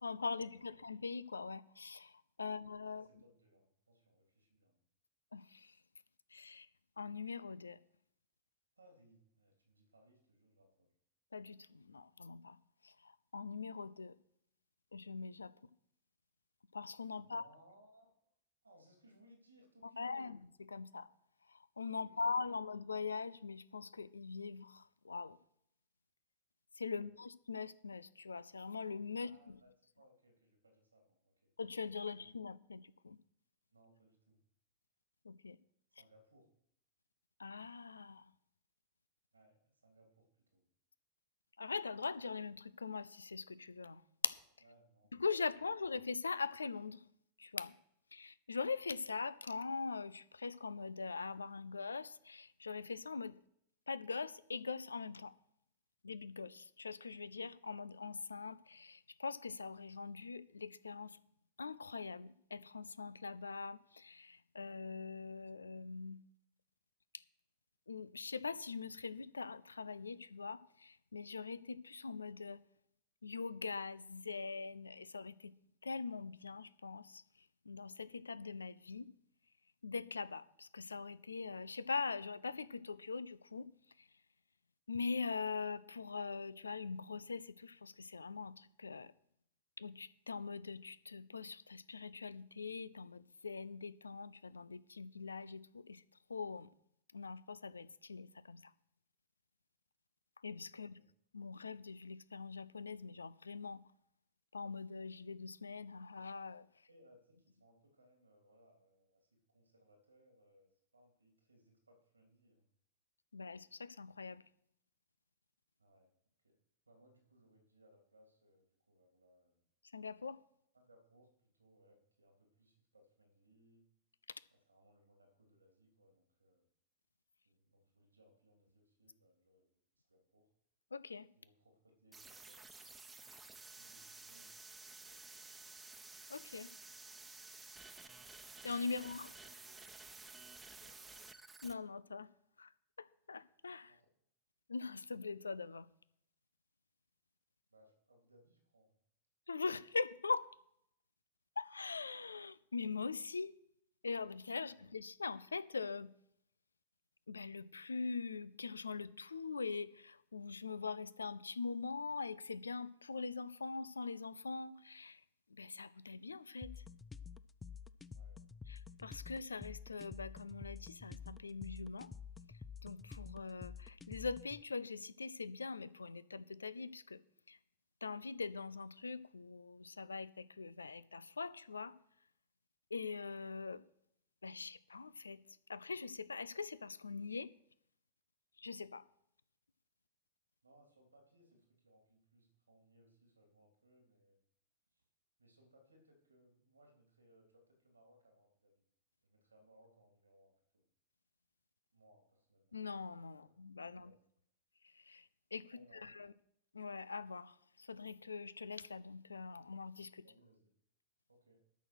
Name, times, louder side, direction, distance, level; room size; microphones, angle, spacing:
voice 1, 0.0-3.0 5.3-5.8 6.3-6.7 7.0-7.8 11.3-12.6 12.8-14.2 14.9-15.5 16.7-17.4 20.0-20.4 20.7-21.1 21.5-25.4 26.8-29.6 31.6-33.2 35.2-35.6 37.4-38.2 41.6-44.3 45.2-47.0 47.4-47.8 48.1-53.4 53.9-55.4 56.0-61.2 61.6-66.2 67.9-72.6 73.2-75.5 75.8-77.2 77.7-79.1 79.8-83.7 84.0-84.1 84.9-89.1 89.8-96.0 96.3-96.7 97.1-98.7 100.4-100.9 101.3-103.8 104.5-106.7 113.3-114.4 119.9-120.4 130.9-131.3 136.3-136.7 138.6-139.3 141.6-142.3 142.6-142.7 143.0-143.9 144.7-145.9 149.5-150.5 151.6-153.6 154.0-156.1 157.3-165.2 165.5-166.8 168.7-172.1 172.8-177.2 177.5-177.6 178.0-182.0 182.9-183.8 184.4-185.4 185.7-187.5 188.6-189.0 202.7-204.1 204.8-205.7 206.0-206.3 206.7-210.2, left 4 dB, 75° left, 0.5 m, -42 dB
voice 2, 2.9-4.8 8.7-10.9 17.1-18.3 18.6-20.4 21.9-22.7 26.9-27.1 29.1-29.7 30.0-31.5 33.7-34.4 35.9-36.5 39.3-40.7 44.6-45.3 100.7-101.1 106.9-112.6 115.8-116.1 116.4-116.6 116.9-119.6 120.7-123.8 124.5-126.7 127.4-129.7 129.9-130.5 131.4-135.7 138.9-139.9 140.7-141.3 143.9-144.1 147.7-149.0 154.6-154.8 168.1-168.4 190.6-194.4 194.9-195.0 195.4-198.8 199.2-200.9 201.9-202.8 203.4-203.5 203.8-204.2 205.7-206.1 210.2-210.7 211.3-211.6, equal, 80° right, 3.2 m, -67 dB
sound 1, 132.1-141.7, right 3 dB, 10° right, 1.0 m, -54 dB
sound 2, 166.6-174.6, left 6 dB, 15° left, 0.5 m, -50 dB
12.5 x 6.2 x 6.3 m
figure-of-eight pair, 90°, 0 cm